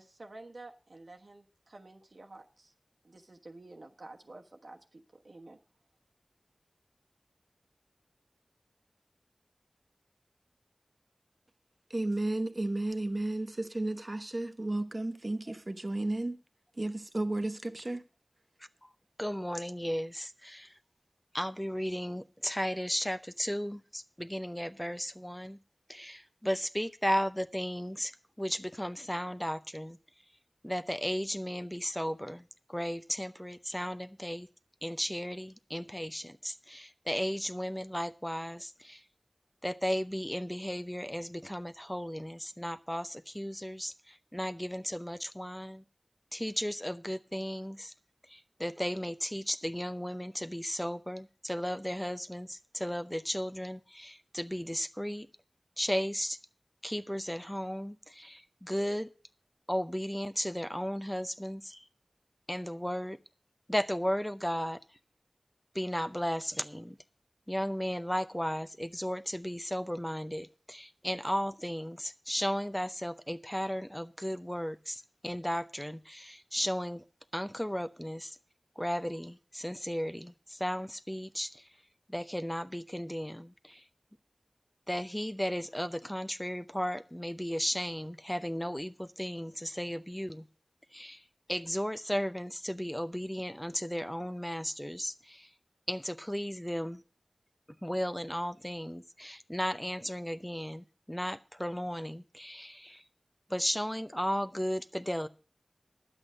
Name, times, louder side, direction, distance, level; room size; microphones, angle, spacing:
voice 1, 0.0-2.7 3.0-5.6, right 2 dB, 80° right, 1.3 m, -51 dB
voice 2, 11.9-16.4 16.8-18.0, right 2 dB, 50° right, 1.1 m, -33 dB
voice 3, 19.2-20.8 21.3-25.6 25.9-30.0 30.6-34.5 34.8-39.0 39.6-45.8 46.3-47.9 48.3-55.3 55.8-56.4 56.8-59.1 59.7-61.9 62.5-63.2 63.7-64.8 65.7-67.0 67.5-77.0 77.3-78.4 78.8-81.7 82.1-83.8 84.9-90.4 90.9-95.5 95.9-97.0 97.8-103.0 103.5-105.3, equal, 10° left, 0.6 m, -35 dB
10.5 x 8.1 x 6.4 m
wide cardioid pair, 50°, 0 cm